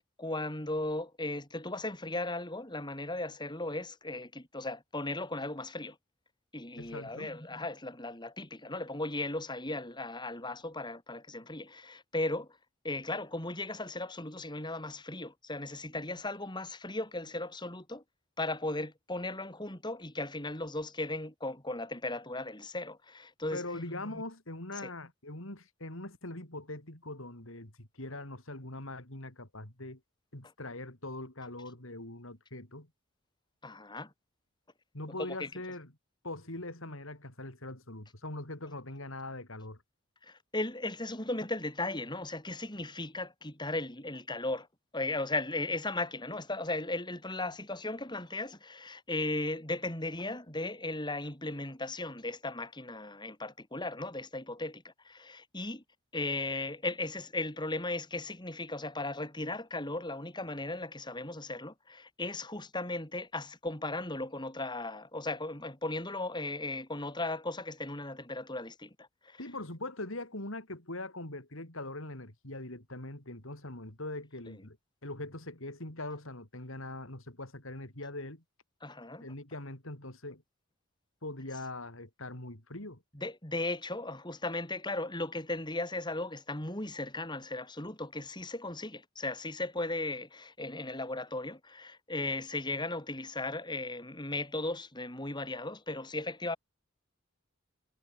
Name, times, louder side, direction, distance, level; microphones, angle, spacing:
voice 1, 0.2-6.0 6.5-12.5 12.8-18.0 18.4-24.2 24.8-24.9 33.6-34.1 35.2-35.5 40.2-44.7 44.9-55.8 56.1-69.4 78.8-79.3 83.1-96.6, left 2 dB, 20° left, 5.8 m, -36 dB
voice 2, 6.8-7.3 23.5-30.0 30.3-32.9 34.9-35.9 36.2-39.8 69.4-74.8 75.0-78.4 79.2-80.4 81.2-83.0, left 2 dB, 70° left, 4.8 m, -42 dB
head